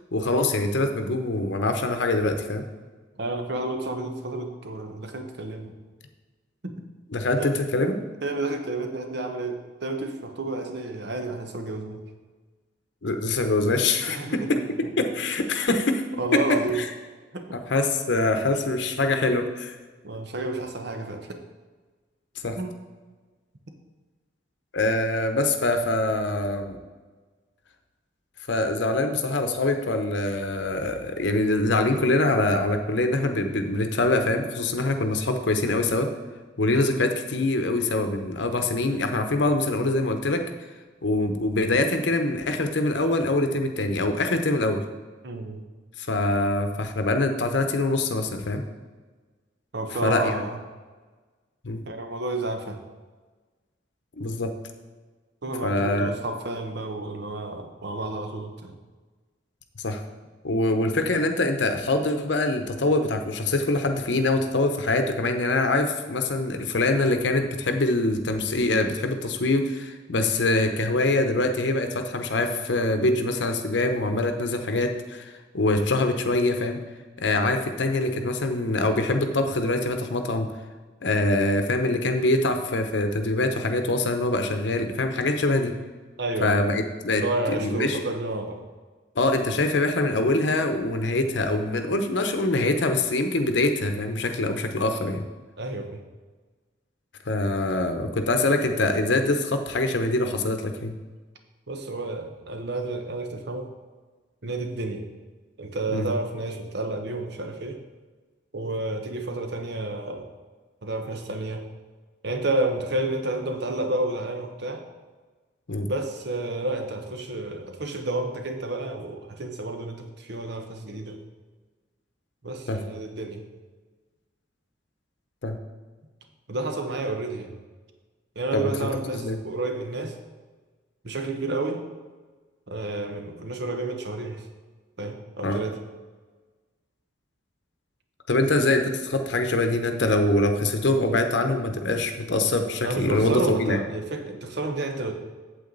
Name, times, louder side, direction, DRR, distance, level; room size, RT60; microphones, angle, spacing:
voice 1, 0.1-2.6 7.1-8.0 13.0-14.6 15.0-16.0 16.3-16.9 17.7-19.7 22.4-22.6 24.7-26.8 28.5-36.1 36.6-40.4 41.0-44.8 46.0-48.6 50.0-50.3 51.6-51.8 54.2-54.5 55.6-56.1 59.8-60.0 60.4-76.8 77.2-80.5 81.0-85.7 86.4-87.2 87.5-88.0 89.2-95.2 97.3-100.9 105.9-106.1 115.7-115.9 122.7-122.8 125.4-125.6 128.5-128.7 129.1-129.4 135.4-135.6 138.3-143.8, left 2 dB, 65° left, 6 dB, 0.8 m, -24 dB
voice 2, 3.2-5.7 6.6-6.7 7.4-7.5 8.2-12.0 14.1-14.4 16.2-16.8 17.3-17.5 20.0-21.4 22.6-22.8 45.2-45.6 49.7-50.6 51.9-52.8 55.4-58.7 86.2-86.7 87.2-88.6 95.6-96.0 101.7-103.7 104.4-105.1 105.6-107.8 108.5-110.3 110.8-111.6 112.2-114.8 115.8-121.2 122.4-123.4 126.5-127.5 128.3-130.2 131.0-131.8 132.7-134.5 135.0-135.8 141.9-142.0 142.8-145.2, right 2 dB, 60° right, 5 dB, 1.1 m, -30 dB
8.7 x 7.8 x 3.9 m, 1.3 s
head